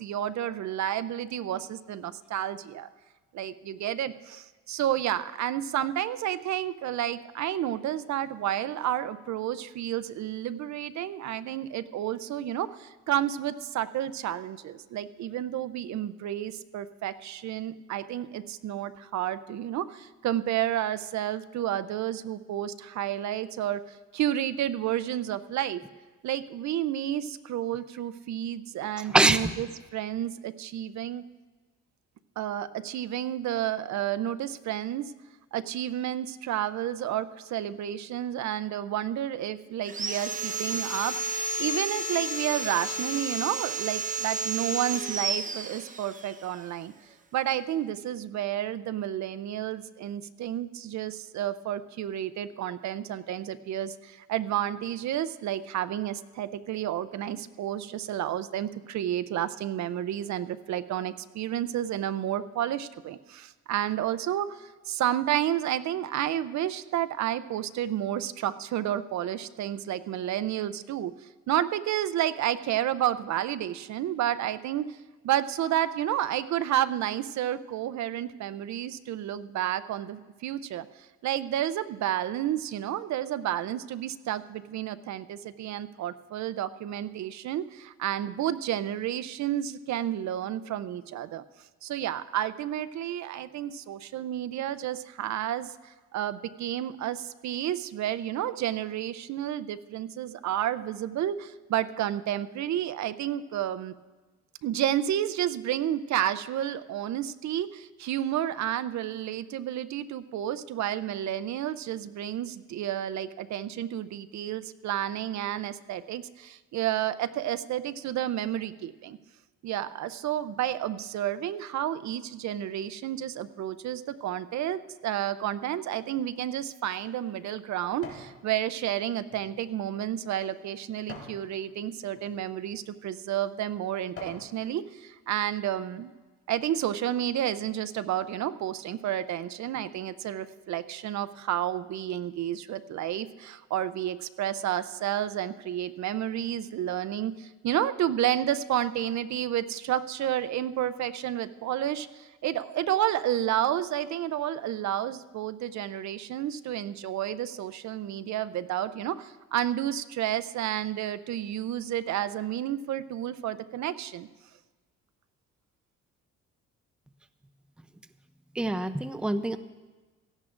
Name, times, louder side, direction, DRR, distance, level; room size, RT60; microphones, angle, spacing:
voice 1, 0.0-2.9 3.3-25.8 26.2-31.2 32.4-35.1 35.5-41.1 41.6-46.9 47.3-71.1 71.5-75.0 75.2-80.9 81.2-91.4 91.8-103.9 104.6-119.2 119.6-136.1 136.5-164.3, right 11 dB, 65° right, 14 dB, 0.6 m, -31 dB
Sawing, 39.9-46.3, right 2 dB, 25° right, 0.9 m, -32 dB
sound 1, 126.5-128.4 128.8-131.4 132.0-132.3 133.0-133.1 133.6-134.5 135.0-135.1, left 4 dB, 50° left, 4.1 m, -47 dB
voice 2, 168.6-169.6, right 2 dB, 5° right, 10 dB, 0.5 m, -23 dB
17.0 x 15.0 x 2.5 m, 1.3 s
cardioid pair, 90°, 30 cm